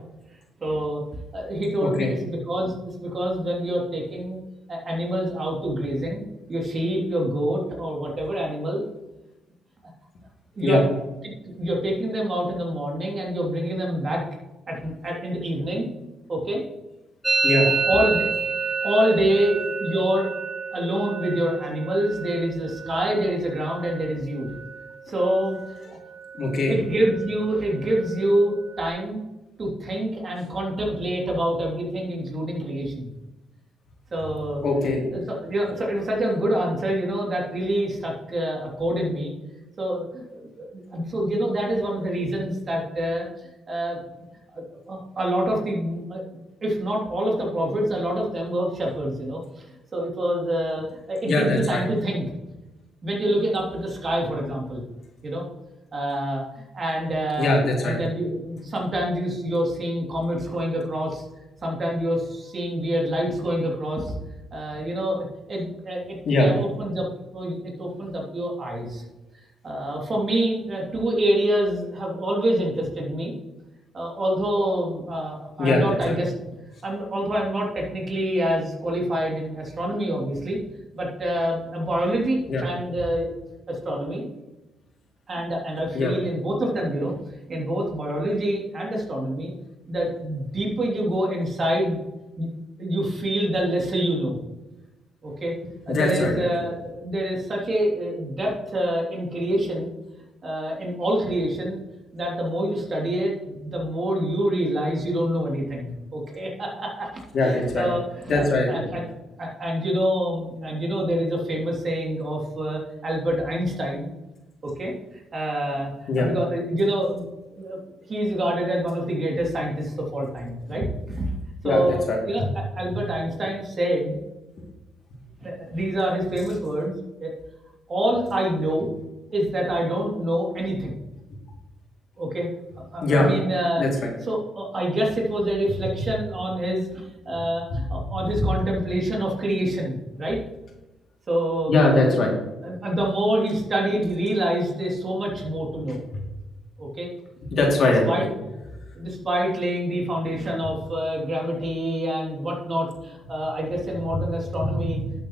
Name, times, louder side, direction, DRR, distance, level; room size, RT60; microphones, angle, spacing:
voice 1, 0.6-1.0 1.3-4.4 4.7-6.2 6.5-8.8 10.5-10.8 11.4-14.2 14.7-15.9 16.3-16.6 17.9-18.4 18.8-20.3 20.7-24.6 25.1-25.6 26.7-29.2 29.6-33.1 34.1-34.6 35.1-39.3 39.8-44.0 44.5-46.2 46.6-52.2 53.0-54.8 55.2-55.4 55.9-61.2 61.6-64.1 64.5-67.1 67.3-69.0 69.6-73.3 73.9-76.3 76.8-80.6 80.9-83.3 83.7-84.2 85.3-87.2 87.5-89.5 89.9-92.0 92.4-92.5 92.8-94.4 95.2-95.5 95.9-99.9 100.4-101.8 102.1-109.0 109.4-114.1 114.6-117.2 117.5-117.8 118.1-121.3 121.6-122.0 122.3-124.2 125.4-126.9 127.2-127.3 127.9-128.9 129.3-131.0 132.2-132.5 132.9-133.9 134.2-140.4 141.3-141.7 142.0-142.1 142.6-146.0 146.8-147.1 147.8-148.3 148.9-155.0, right 1 dB, 40° right, -1 dB, 3.1 m, -26 dB
voice 2, 1.8-2.1 10.6-10.8 17.4-17.7 26.3-26.7 34.6-35.1 51.3-51.8 57.4-58.0 66.3-66.5 75.6-76.2 82.5-82.6 85.9-86.1 95.9-96.3 107.3-107.9 108.3-108.7 116.1-116.3 121.6-122.2 122.9-123.0 133.0-133.3 133.8-134.1 138.0-138.1 138.3-138.4 141.7-142.3 147.5-148.3 154.5-154.7 154.9-155.2, left 2 dB, 60° left, -1 dB, 2.9 m, -21 dB
Musical instrument, 17.2-24.9 25.1-25.7 26.0-26.6 26.8-28.9, right 4 dB, 15° right, 1.9 m, -30 dB
12.0 x 7.7 x 3.2 m, 1.0 s
cardioid pair, 90°, 0 cm